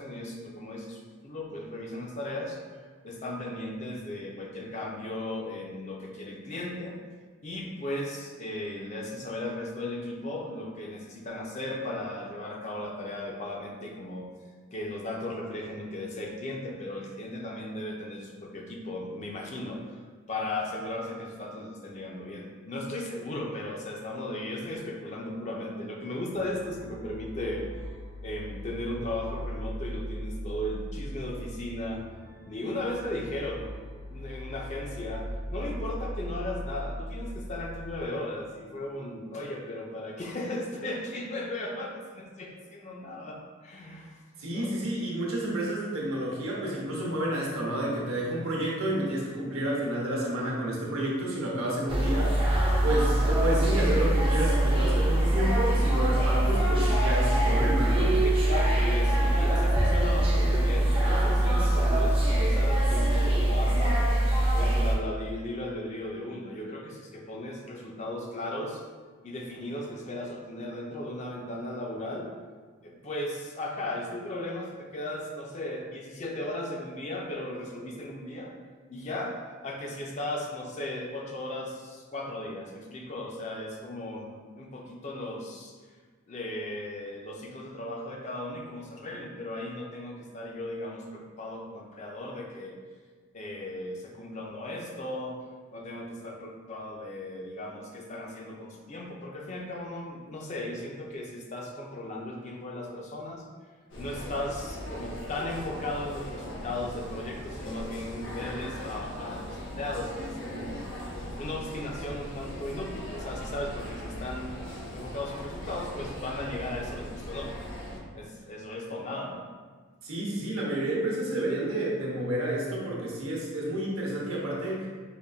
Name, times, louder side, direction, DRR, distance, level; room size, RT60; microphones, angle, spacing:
voice 1, 0.0-7.0 7.4-14.3 14.7-20.0 20.3-27.7 28.2-32.0 32.4-33.7 34.1-44.2 44.5-44.9 58.2-64.0 64.5-68.8 69.2-72.3 72.8-78.5 78.9-85.7 86.3-92.8 93.3-95.4 95.7-103.4 104.0-110.9 111.4-114.6 114.9-117.5 118.1-119.5, left 1 dB, 35° left, 0 dB, 0.4 m, -36 dB
sound 1, 26.3-38.0, equal, ahead, 0.8 m, -39 dB
voice 2, 44.4-58.2 120.0-124.9, right 1 dB, 75° right, -4 dB, 0.9 m, -30 dB
sound 2, 51.9-64.9, right 1 dB, 25° right, 0.4 m, -23 dB
sound 3, 103.9-118.0, left 1 dB, 60° left, 0.7 m, -39 dB
5.1 x 2.4 x 2.3 m, 1.5 s
head